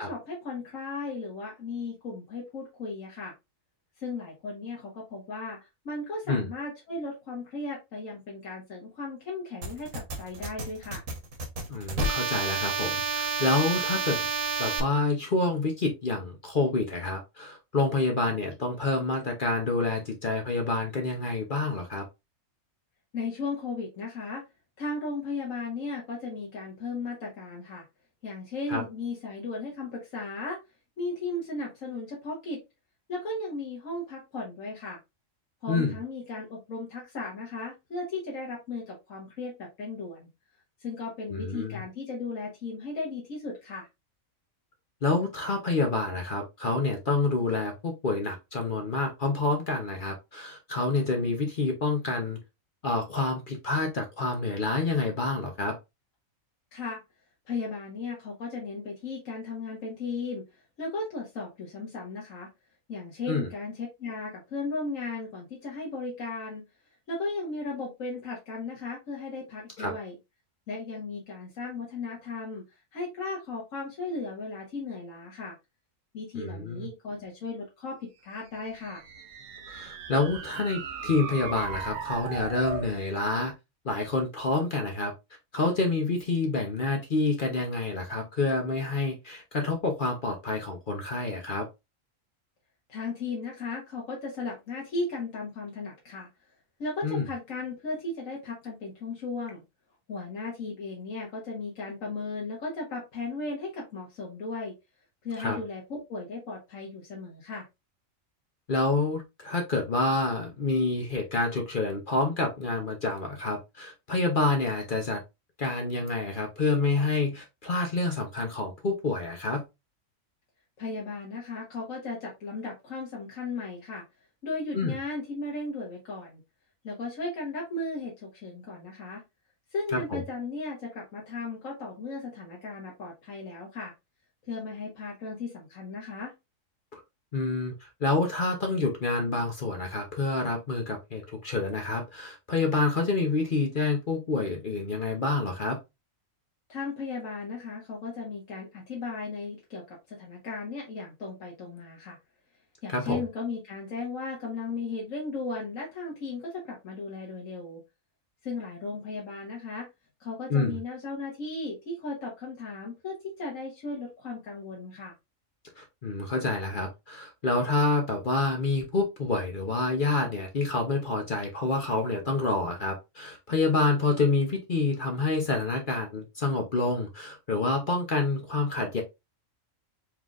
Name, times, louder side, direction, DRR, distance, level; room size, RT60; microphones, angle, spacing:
voice 1, 0.0-3.3 4.0-11.0 23.1-24.4 24.8-27.9 28.2-30.6 31.0-32.6 33.1-35.0 35.6-40.3 40.8-43.9 56.7-57.0 57.5-60.4 60.8-62.5 62.9-66.6 67.1-70.2 70.7-72.6 72.9-75.6 76.1-79.0 92.9-96.3 96.8-99.6 100.1-104.7 105.2-107.7 120.8-124.0 124.4-126.4 126.8-129.2 129.7-133.9 134.5-136.3 146.7-152.2 152.8-157.8 158.4-159.9 160.2-165.1, left 3 dB, 75° left, -3 dB, 1.7 m, -36 dB
sound 1, 9.6-14.8, right 4 dB, 80° right, 1.5 m, -30 dB
voice 2, 11.7-14.3 14.6-22.0 28.7-28.8 35.7-36.0 41.3-41.8 45.0-52.4 52.8-55.7 63.3-63.5 69.8-69.9 76.3-76.9 79.7-83.5 83.8-85.1 85.5-91.6 97.0-97.3 105.4-105.6 108.7-115.2 115.6-119.6 124.7-125.0 129.9-130.2 136.9-137.0 137.3-145.8 152.9-153.2 160.5-160.7 165.8-179.0, left 3 dB, 45° left, 3 dB, 0.9 m, -28 dB
sound 2, 78.5-82.9, right 6 dB, 65° right, 0.9 m, -38 dB
4.5 x 3.7 x 2.4 m, 0.23 s
omnidirectional pair, 1.4 m